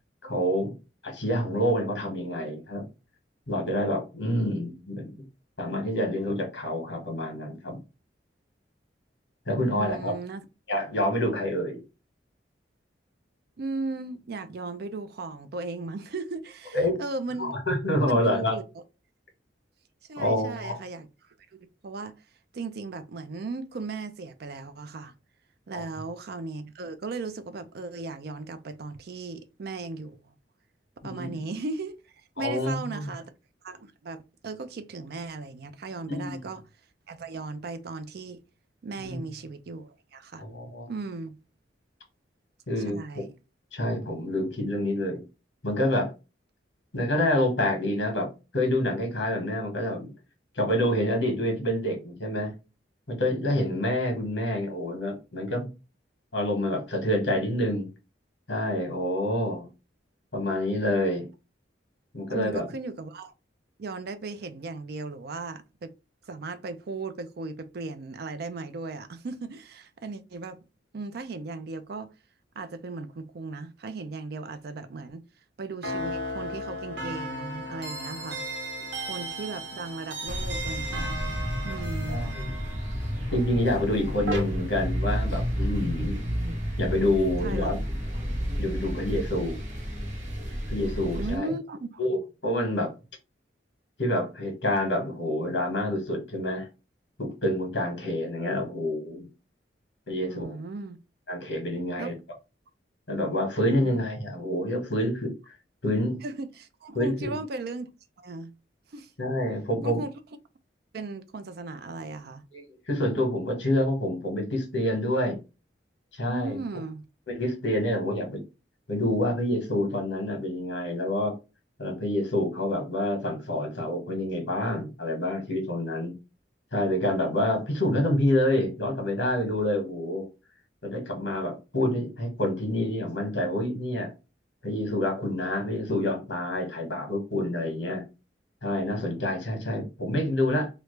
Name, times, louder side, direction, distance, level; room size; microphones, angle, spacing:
voice 1, 0.2-0.7 1.0-2.8 3.5-5.1 5.6-7.8 9.5-10.1 10.7-11.8 16.7-17.0 17.4-18.6 20.2-20.8 25.7-25.8 31.0-31.3 32.4-33.1 36.0-36.4 39.0-39.2 40.4-40.9 42.7-43.0 43.7-45.2 45.6-46.1 46.9-50.1 50.5-52.5 53.1-55.7 56.3-57.9 58.5-59.7 60.3-61.3 62.1-62.6 82.1-82.4 83.3-86.2 86.8-87.8 88.6-89.6 90.7-91.5 92.0-92.9 94.0-96.7 97.2-99.3 100.1-100.6 101.3-102.1 103.1-105.3 105.8-106.2 106.9-107.4 109.2-110.0 112.5-115.4 116.1-116.6 117.3-118.4 118.9-121.3 121.8-126.1 126.7-130.3 130.8-134.1 134.6-138.0 138.6-140.7, left 1 dB, 70° left, 1.5 m, -27 dB
voice 2, 9.6-10.4 13.6-17.6 18.0-18.6 20.1-21.1 21.5-22.1 22.5-25.1 25.7-30.2 31.0-32.0 32.4-33.3 33.6-36.6 37.1-38.4 38.8-40.4 40.9-41.3 42.9-43.3 62.3-63.3 63.8-65.9 66.3-70.6 70.9-72.1 72.6-75.2 75.6-78.4 79.0-81.2 81.6-82.2 87.4-87.7 91.1-92.0 100.2-101.0 102.0-102.1 103.8-104.0 106.2-107.9 108.2-108.5 108.9-109.1 109.8-110.1 110.9-112.4 116.3-117.0, right 3 dB, 60° right, 0.4 m, -36 dB
sound 1, 75.8-84.4, right 1 dB, 80° right, 1.1 m, -36 dB
sound 2, 80.2-91.4, equal, 45° right, 1.1 m, -31 dB
3.1 x 2.4 x 3.2 m
head